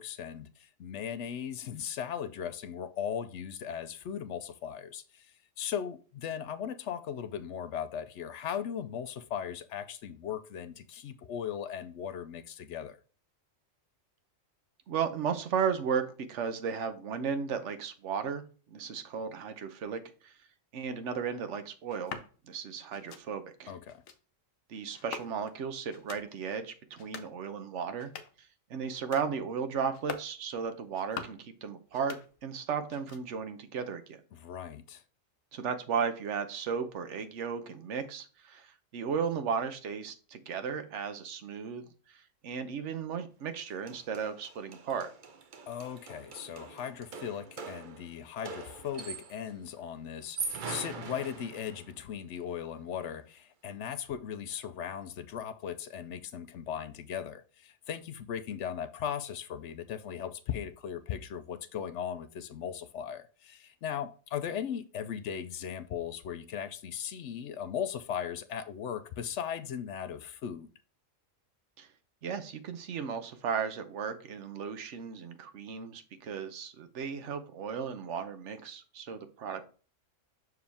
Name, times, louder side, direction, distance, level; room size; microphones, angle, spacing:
voice 1, 0.0-5.3 5.6-13.0 23.7-24.0 34.3-35.0 45.7-70.7, left 8 dB, 70° left, 0.9 m, -38 dB
voice 2, 14.9-16.0 16.3-18.4 18.7-20.3 20.7-22.2 22.5-23.7 24.7-28.1 28.4-34.2 35.5-45.1 71.8-71.9 72.2-79.7, right 6 dB, 65° right, 1.1 m, -35 dB
sound 1, 21.9-22.3 22.9-23.2 23.9-24.2 24.9-25.6 25.9-26.3 26.9-27.3 27.9-28.4 28.9-29.3 29.9-30.3 30.9-31.5 31.9-32.6 32.9-33.5, left 6 dB, 85° left, 1.2 m, -44 dB
sound 2, 43.5-43.6 43.9-49.5 50.2-52.0, right 5 dB, 45° right, 0.8 m, -42 dB
6.3 x 4.8 x 3.5 m
omnidirectional pair, 1.3 m